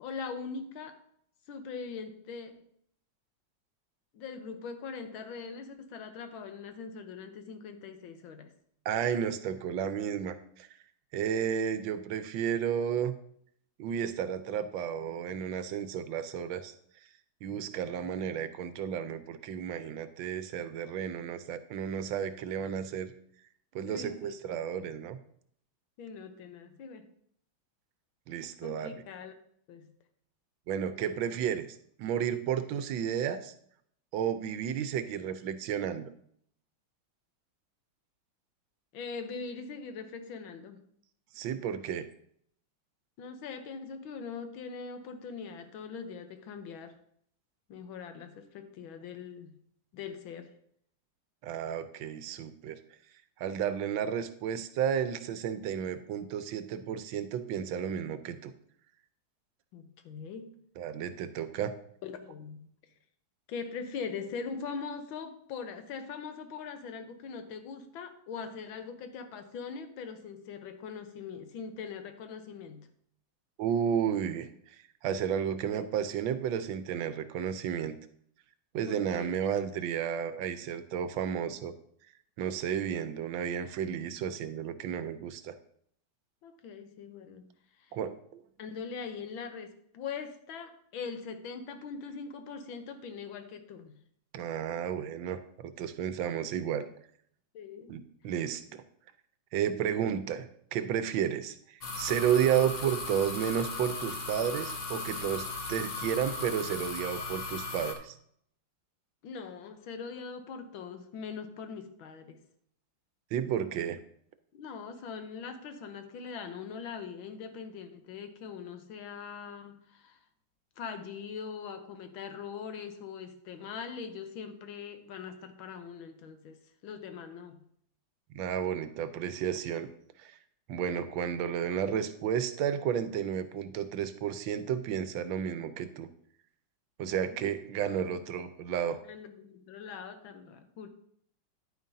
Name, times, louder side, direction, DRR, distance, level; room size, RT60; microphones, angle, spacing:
voice 1, 0.0-1.0 1.5-2.6 4.1-8.5 23.8-24.6 26.0-27.1 28.6-29.3 29.7-29.9 38.9-40.8 43.2-47.0 47.7-49.6 49.9-50.5 59.7-60.6 62.0-62.7 63.5-72.9 78.8-79.3 86.4-87.5 87.8-87.9 88.6-94.0 97.5-97.9 109.2-112.4 114.5-120.2 120.8-127.6 137.0-137.6 138.0-138.2 139.0-140.9, left 5 dB, 90° left, 8 dB, 1.7 m, -42 dB
voice 2, 8.8-10.7 11.1-13.1 13.8-16.7 17.4-23.1 23.7-25.2 28.3-28.9 30.7-31.7 32.0-33.5 34.1-36.1 41.3-42.1 51.4-52.8 53.4-58.5 60.8-61.8 73.6-74.8 75.0-77.9 78.7-81.7 82.4-85.5 87.9-88.4 94.3-96.9 97.9-98.8 99.5-108.2 113.3-114.0 128.3-129.9 130.2-130.4 130.7-136.1 137.0-139.0, right 8 dB, 80° right, 11 dB, 1.4 m, -32 dB
sound 1, 101.8-107.9, left 3 dB, 45° left, 1.2 m, -37 dB
10.0 x 9.1 x 2.7 m, 0.67 s
omnidirectional pair, 2.1 m